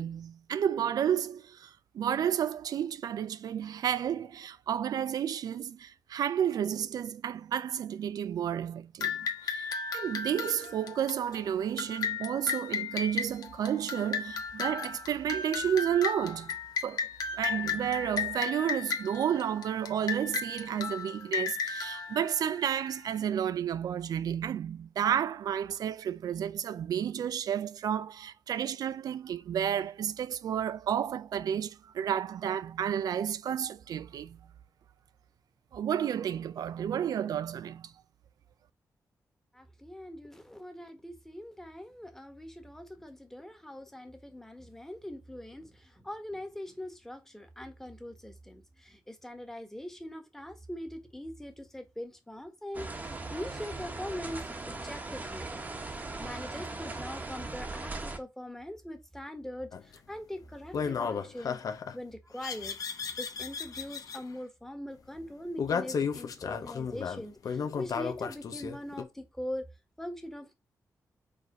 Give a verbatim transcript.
And the models models of change management help organizations handle resistance and uncertainty more effectively. And this focus on innovation also encourages a culture where experimentation is allowed for, and where uh, failure is no longer always seen as a weakness but sometimes as a learning opportunity. And that mindset represents a major shift from traditional thinking where mistakes were often punished rather than analyzed constructively. What do you think about it? What are your thoughts on it? Exactly, and you know what? At the same time, uh, we should also consider how scientific management influenced organizational structure and control systems. Standardization of tasks made it easier to set benchmarks and measure performance objectively. Managers could now compare actual performance with standards and take corrective Legal. actions when required. This introduced a more formal control O gato mechanism saiu in frustrado, foi mudado, organizations, pois não which contava com a later became astúcia one do. of the core function of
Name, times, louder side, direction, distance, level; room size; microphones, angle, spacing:
voice 1, 0.0-16.6 16.8-17.0 17.3-34.4 35.7-37.9, right 9 dB, 80° right, 0.4 m, -31 dB
sound 1, 9.0-23.1, left 5 dB, 90° left, 1.3 m, -35 dB
voice 2, 39.5-55.5 55.9-61.6 61.9-69.7 70.0-70.5, left 1 dB, 5° left, 1.4 m, -42 dB
sound 2, 52.7-58.2, right 3 dB, 25° right, 1.2 m, -39 dB
sound 3, 59.7-60.0 60.7-61.9 62.4-64.2 65.6-69.0, left 6 dB, 70° left, 0.9 m, -34 dB
5.0 x 4.0 x 5.1 m
wide cardioid pair, 105°, 6 cm